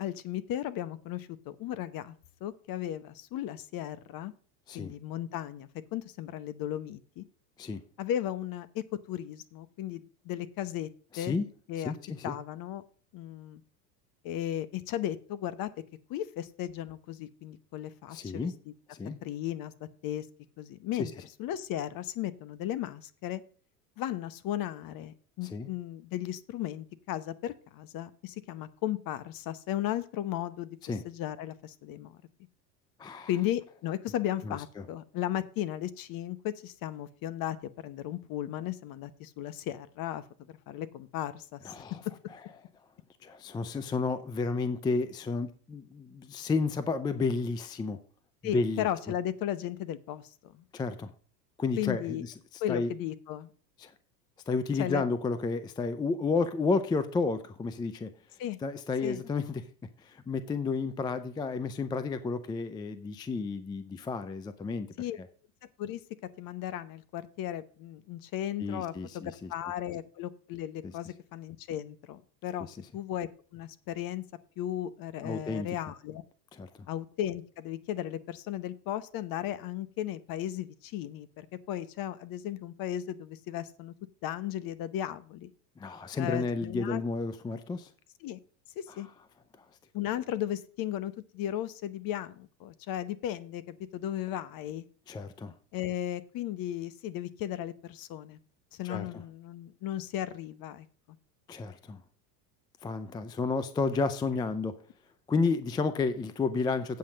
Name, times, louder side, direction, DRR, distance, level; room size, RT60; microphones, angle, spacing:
voice 1, 0.0-2.1 2.4-4.3 4.7-7.2 8.0-10.9 11.2-11.3 11.7-11.9 12.2-12.8 13.1-13.6 14.2-15.7 16.1-18.7 19.2-19.7 20.0-20.3 20.6-21.1 21.4-23.4 24.0-32.2 33.3-37.6 37.8-41.7 48.4-50.6 51.8-52.2 52.6-53.5 54.8-55.0 58.4-58.6 59.0-59.2 65.0-65.2 65.8-66.0 66.4-74.2 74.6-76.2 76.9-83.9 84.2-85.5 86.2-87.0 88.2-88.4 88.8-89.1 89.9-94.8 95.7-98.4 98.7-100.9, left 12 dB, 45° left, 14 dB, 0.9 m, -35 dB
voice 2, 11.1-11.5 11.8-12.3 18.1-18.5 18.9-19.2 21.0-21.1 25.4-25.7 30.8-31.0 33.0-33.3 34.4-34.8 41.6-42.0 43.2-48.0 48.4-48.9 50.7-51.1 51.6-52.9 53.8-53.9 54.5-58.1 58.6-59.7 60.0-64.9 68.6-69.5 70.8-70.9 75.2-75.7 76.5-76.7 85.8-87.9 95.1-95.5 98.9-99.2 101.5-102.0 102.8-104.8 105.3-107.0, left 4 dB, 10° left, 11 dB, 0.4 m, -31 dB
8.5 x 5.8 x 6.3 m, 0.43 s
hypercardioid pair, 90°, 50 cm